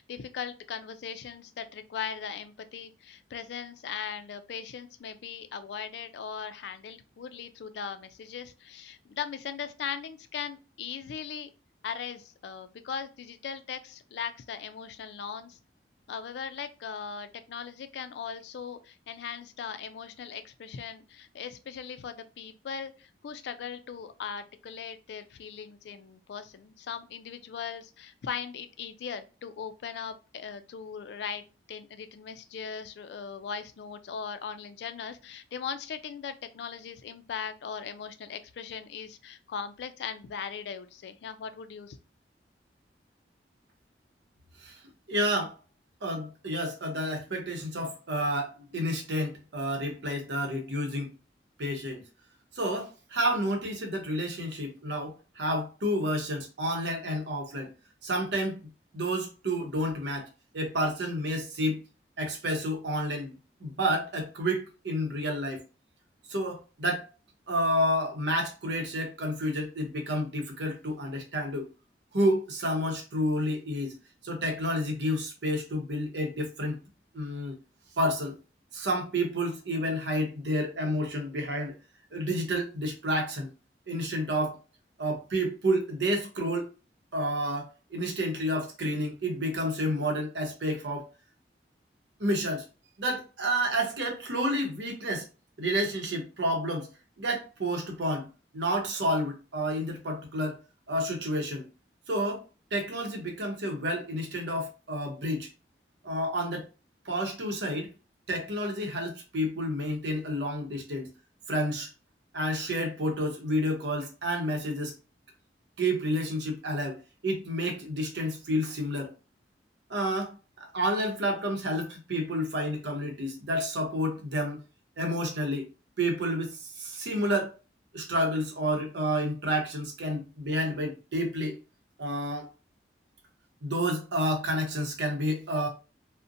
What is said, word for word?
Difficult conversations that require the empathy, presence, and uh, patience may be avoided or handled poorly through the messages. The misunderstandings can easily arise uh, because digital text lacks the emotional nuance. However, like uh, technology can also enhance the emotional expression, especially for the people who struggle to articulate their feelings in person. Some individuals find it easier to open up uh, through written, written messages, uh, voice notes, or online journals, demonstrating that technology's impact or emotional expression is complex and varied, I would say. Yeah, what would you s- Yeah, uh, yes, uh, the expectations of uh, instant uh, replies, the reducing patience. So, have noticed that relationship now have two versions, online and offline. Sometimes those two don't match. A person may seem expressive online, but a quick in real life. So that uh, match creates a confusion. It becomes difficult to understand who someone truly is. So technology gives space to build a different um, person. Some people even hide their emotion behind digital distraction. Instead of uh, people, they scroll uh, instantly of screening. It becomes a modern aspect of missions that uh, escape slowly weakness relationship problems get postponed not solved uh, in that particular uh, situation. So technology becomes a well instead of a bridge. Uh, on the positive side, technology helps people maintain a long distance friends and shared photos video calls and messages keep relationship alive. It makes distance feel similar. uh, Online platforms help people find communities that support them emotionally. People with similar struggles or uh, interactions can bond by deeply. Uh, those uh, connections can be uh,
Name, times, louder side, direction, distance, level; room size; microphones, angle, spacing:
voice 1, 0.0-11.5 11.8-15.6 16.1-31.4 31.7-42.0, left 7 dB, 75° left, 0.3 m, -39 dB
voice 2, 45.1-45.5 46.0-51.1 51.6-52.0 52.5-57.7 58.0-60.3 60.5-61.8 62.2-63.3 63.6-65.6 66.3-67.1 67.5-71.7 72.1-73.9 74.2-76.8 77.1-77.5 78.0-78.4 78.7-81.7 82.1-83.5 83.9-84.6 85.0-86.7 87.1-91.1 92.2-92.7 93.0-95.3 95.6-96.9 97.2-98.3 98.5-100.6 100.9-101.7 102.1-102.4 102.7-105.5 106.0-106.7 107.0-107.9 108.3-111.1 111.5-111.9 112.3-114.9 115.8-119.1 119.9-124.6 125.0-125.7 126.0-127.5 127.9-131.6 132.0-132.5 133.6-135.7, equal, 80° right, 0.7 m, -30 dB
2.5 x 2.1 x 2.5 m
head